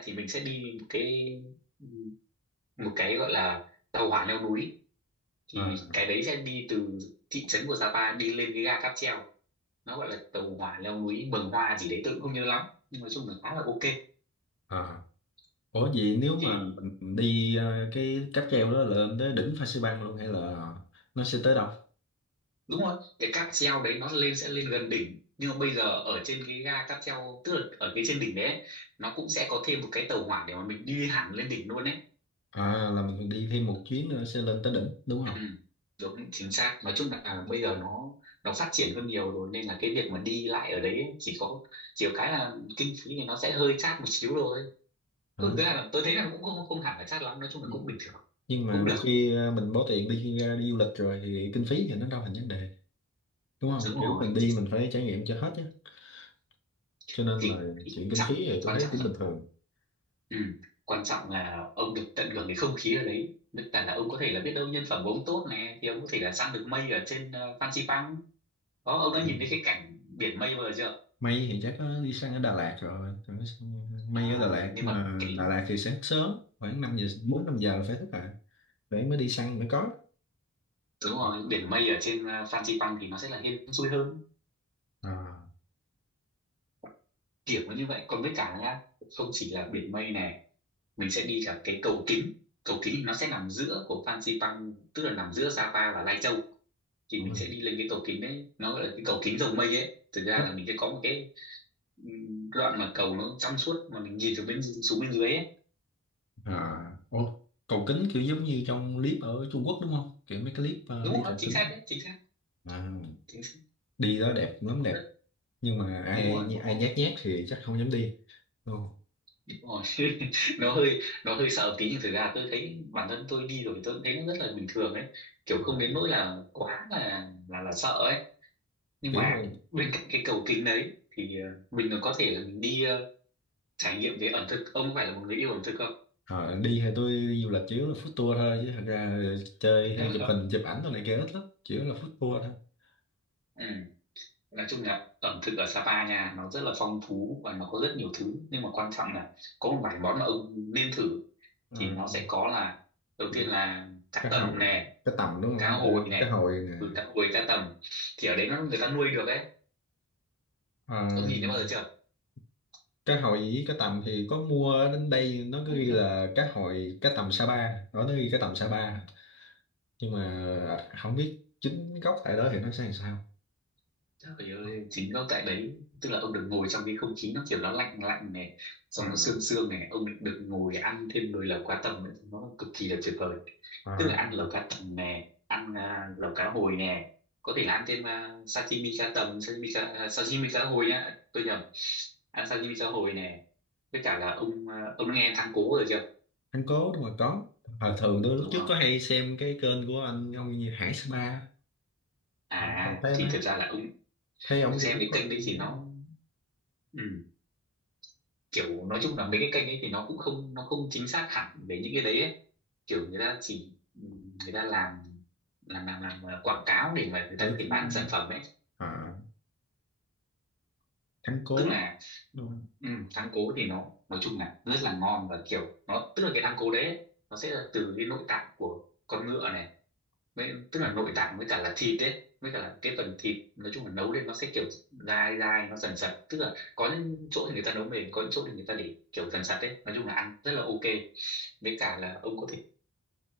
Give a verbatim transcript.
thì mình sẽ đi một cái một cái gọi là tàu hỏa leo núi. Thì ừ. cái đấy sẽ đi từ thị trấn của Sapa đi lên cái ga cáp treo, nó gọi là tàu hỏa leo núi Mường Hoa gì đấy, tự không nhớ lắm, nhưng nói chung là khá là ok. À. Ủa gì nếu thì... mà mình đi cái cáp treo đó là tới đỉnh Phan Xi Păng luôn hay là nó sẽ tới đâu? Đúng rồi, cái cáp treo đấy nó lên sẽ lên gần đỉnh, nhưng mà bây giờ ở trên cái ga cáp treo, tức là ở cái trên đỉnh đấy nó cũng sẽ có thêm một cái tàu hỏa để mà mình đi hẳn lên đỉnh luôn đấy. À, là mình đi thêm một chuyến nữa sẽ lên tới đỉnh đúng không? Ừ, đúng, chính xác. Nói chung là à, bây giờ nó nó phát triển hơn nhiều rồi, nên là cái việc mà đi lại ở đấy chỉ có chỉ có cái là kinh phí thì nó sẽ hơi chát một xíu thôi. Ừ. Tôi, là, tôi thấy là cũng không, không hẳn là chát lắm, nói chung là cũng bình thường. Nhưng mà khi mình bỏ tiền đi ra đi du lịch rồi thì kinh phí thì nó đâu thành vấn đề, đúng không? Đúng. Kiểu mình đi mình phải trải nghiệm cho hết chứ, cho nên thì, là chuyện kinh phí thì tôi thấy cũng bình thường. Ừ. Quan trọng là ông được tận hưởng cái không khí ở đấy, tức là, là ông có thể là biết đâu nhân phẩm của ông tốt này thì ông có thể là săn được mây ở trên uh, Phan Xi Păng. Đó, ông đã nhìn thấy cái cảnh biển mây vừa chưa? Mây thì chắc nó đi săn ở Đà Lạt rồi, mây ở Đà Lạt, nhưng mà, mà cái... Đà Lạt thì sáng sớm khoảng năm giờ bốn năm giờ là phải thức rồi, vậy mới đi săn mới có. Đúng rồi, biển mây ở trên uh, Phan Xi Păng thì nó sẽ là hên xui hơn. À. Kiểu như vậy. Còn với cả nhá, không chỉ là biển mây này, mình sẽ đi cả cái cầu kính. Cầu kính nó sẽ nằm giữa của Phan Xi Păng, tức là nằm giữa Sapa và Lai Châu. Thì mình ừ. sẽ đi lên cái cầu kính đấy, nó gọi là cái cầu kính dòng mây ấy. Thực ra là mình sẽ có một cái đoạn mà cầu nó trong suốt mà mình nhìn xuống bên xuống bên dưới ấy. À, ô, cầu kính kiểu giống như trong clip ở Trung Quốc đúng không? Kiểu mấy cái clip uh, đúng rồi, chính xác đấy, chính xác. À, chính xác. Đi đó đẹp lắm, đẹp. Nhưng mà ai ai nhát nhát thì chắc không dám đi. Oh. nó hơi nó hơi sợ tí, nhưng thực ra tôi thấy bản thân tôi đi rồi tôi thấy nó rất là bình thường ấy, kiểu không đến nỗi là quá là là là sợ ấy. Nhưng mà ừ. bên cạnh cái cầu kính đấy thì mình có thể là mình đi uh, trải nghiệm về ẩm thực. Ông có phải là một người yêu ẩm thực không? À, đi thì tôi đi du lịch chủ yếu là food tour thôi, chứ thật ra chơi hay chụp hình chụp ảnh thôi này kia ít lắm, chủ yếu là food tour thôi. Ừ. Nói chung là ẩm thực ở Sapa nha, nó rất là phong phú và nó có rất nhiều thứ, nhưng mà quan trọng là có một vài món mà ông nên thử. Thì ừ. nó sẽ có là đầu tiên là cá tầm nè, cá tầm đúng không? Cá hồi nè, cá hồi nè, cá hồi, cá tầm. Thì ở đấy nó người ta nuôi được ấy. À, ông nhìn thấy bao giờ chưa? Cá hồi với cá tầm thì có mua đến đây, nó cứ ghi là cá hồi cá tầm Sapa, đó nó ghi cá tầm Sapa, nhưng mà không biết chính gốc tại đó thì nó sẽ làm sao. Trời ơi, chính gốc tại đấy, tức là ông được ngồi trong cái không khí nó kiểu nó lạnh lạnh này, xong nó sương sương này, ông được, được ngồi ăn thêm nồi lẩu cá tầm này, nó cực kỳ là tuyệt vời. À. Tức là ăn lẩu cá tầm nè, ăn uh, lẩu cá hồi nè, có thể là ăn thêm uh, sashimi cá tầm, sashimi cá, uh, sashimi cá hồi nhá, tôi nhầm, ăn sashimi cá hồi nè. Với cả là ông uh, ông nghe thắng cố rồi chưa? Thắng cố đúng rồi, có. Hồi thường tôi lúc trước có hay xem cái kênh của anh ông như Hải Spa. À, thì thực ra là ông Thế ông xem cái kênh đấy thì nó ừ. kiểu nói chung là mấy cái kênh ấy thì nó cũng không nó không chính xác hẳn về những cái đấy ấy. Kiểu người ta chỉ người ta làm làm làm, làm quảng cáo để mà người ta có thể bán sản phẩm ấy. À. Thắng cố. Tức là ừ, thắng cố thì nó nói chung là rất là ngon, và kiểu nó tức là cái thắng cố đấy nó sẽ là từ cái nội tạng của con ngựa này, với, tức là nội tạng với cả là thịt ấy, với cả là cái phần thịt nói chung là nấu lên nó sẽ kiểu dai dai, nó dần dần, tức là có những chỗ thì người ta nấu mềm, có những chỗ thì người ta để kiểu dần dần ấy, nói chung là ăn rất là ok. Với cả là ông có thể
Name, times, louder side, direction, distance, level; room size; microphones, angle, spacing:
voice 1, 0.0-2.1 2.8-3.6 3.9-4.7 5.5-9.2 9.9-12.6 12.9-14.0 16.4-16.7 22.7-32.0 35.3-35.5 36.0-44.7 45.4-48.1 48.7-49.0 53.8-54.3 57.1-57.5 58.1-58.3 58.7-59.3 60.3-60.5 60.9-68.2 68.9-70.9 74.1-75.5 81.0-84.2 87.5-88.8 89.1-90.3 91.0-92.3 92.7-96.4 97.1-99.9 100.1-101.6 102.0-105.4 111.0-112.1 113.3-113.5 114.9-115.0 116.1-117.0 119.6-128.2 129.0-129.4 129.7-133.0 133.8-135.9 140.0-140.3 143.6-143.9 144.2-144.3 144.5-145.0 145.2-151.2 151.7-152.7 153.2-154.8 155.6-156.2 156.8-159.4 161.2-161.8 165.7-166.0 174.2-183.4 183.6-185.2 185.5-187.0 187.4-192.1 192.3-193.4 193.9-196.0 198.4-198.7 202.5-203.9 204.4-206.1 206.9-207.2 208.5-212.3 212.9-215.2 215.7-218.4 221.6-226.9 227.3-228.8 229.1-229.6 230.4-232.1 232.4-242.5, equal, 20° right, 2.1 m, -32 dB
voice 2, 5.6-6.0 14.7-15.0 15.7-20.8 21.2-21.8 32.5-35.4 45.4-45.6 47.6-47.8 48.5-52.7 53.6-56.3 57.1-59.5 69.1-69.4 71.2-78.3 78.9-80.0 81.2-81.3 85.0-85.5 97.2-97.5 100.4-100.5 106.5-107.3 107.7-111.6 112.6-113.2 114.0-115.0 115.6-118.4 118.7-118.9 125.7-125.9 129.1-129.5 136.3-142.5 151.7-152.2 153.4-153.5 154.2-154.7 155.1-157.0 160.9-161.7 163.1-169.5 170.0-171.4 171.6-173.2 174.6-174.8 179.0-179.4 183.9-184.1 196.5-201.5 202.6-203.4 204.4-205.8 217.4-218.1 218.8-219.3 221.2-221.8 222.3-222.6 231.0-231.2, left 2 dB, 55° left, 0.8 m, -30 dB
6.6 x 2.8 x 5.5 m
head